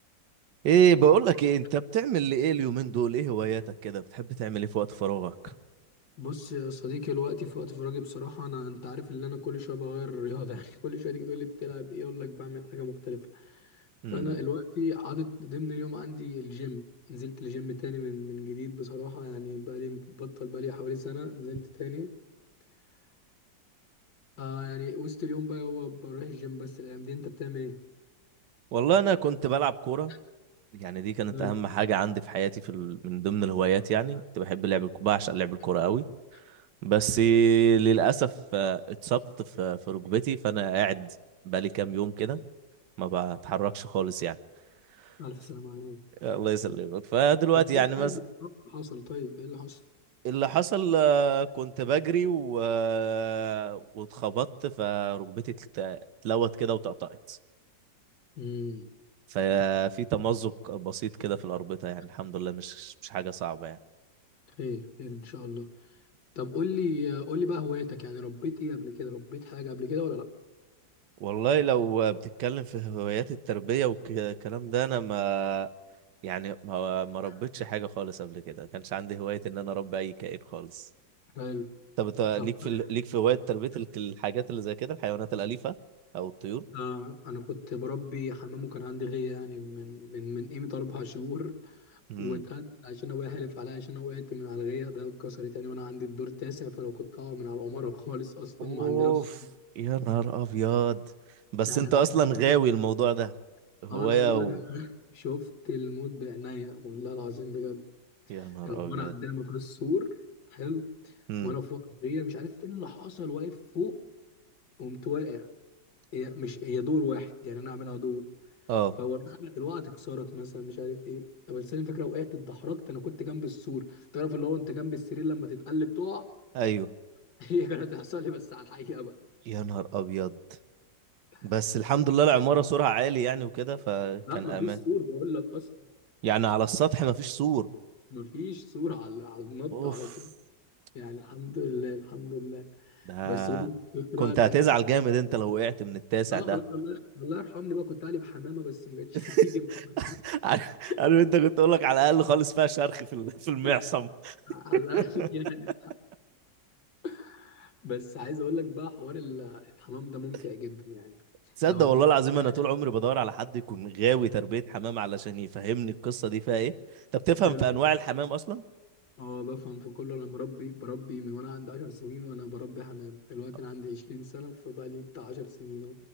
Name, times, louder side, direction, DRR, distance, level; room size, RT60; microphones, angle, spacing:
voice 1, 0.6-5.3 14.0-14.4 28.7-30.1 30.7-36.0 36.8-39.2 39.6-41.1 41.4-42.4 43.0-44.4 46.2-48.2 50.2-56.0 56.2-57.4 59.3-63.8 71.2-75.7 76.2-80.8 82.0-85.7 86.1-86.6 92.1-92.4 98.6-99.2 99.8-101.0 101.5-103.4 103.8-104.6 108.3-109.1 111.3-111.5 118.7-118.9 126.5-126.9 129.5-130.3 131.4-134.8 136.2-137.7 139.7-139.9 143.1-143.7 144.2-146.6 149.1-149.5 150.0-154.3 154.9-155.3 161.6-166.7 167.3-168.6, right 9 dB, 70° right, 14 dB, 1.4 m, -27 dB
voice 2, 6.2-13.8 14.1-22.1 24.4-27.8 31.3-31.5 45.2-46.0 47.5-49.8 58.4-58.9 64.6-65.7 66.4-70.3 77.2-77.3 81.3-81.7 82.4-82.9 86.7-99.2 101.7-102.5 103.9-107.8 108.3-110.2 110.5-111.1 111.4-114.0 114.8-115.5 116.1-118.3 119.0-126.2 127.4-129.1 131.3-131.5 134.3-135.7 138.1-140.3 140.9-144.6 146.3-149.7 149.9-150.2 150.9-151.0 153.6-153.9 154.5-155.9 157.0-161.2 161.7-162.0 162.4-162.5 167.4-167.6 169.2-176.0, left 4 dB, 70° left, 6 dB, 2.2 m, -36 dB
25.0 x 12.0 x 9.2 m, 1.2 s
omnidirectional pair, 2.0 m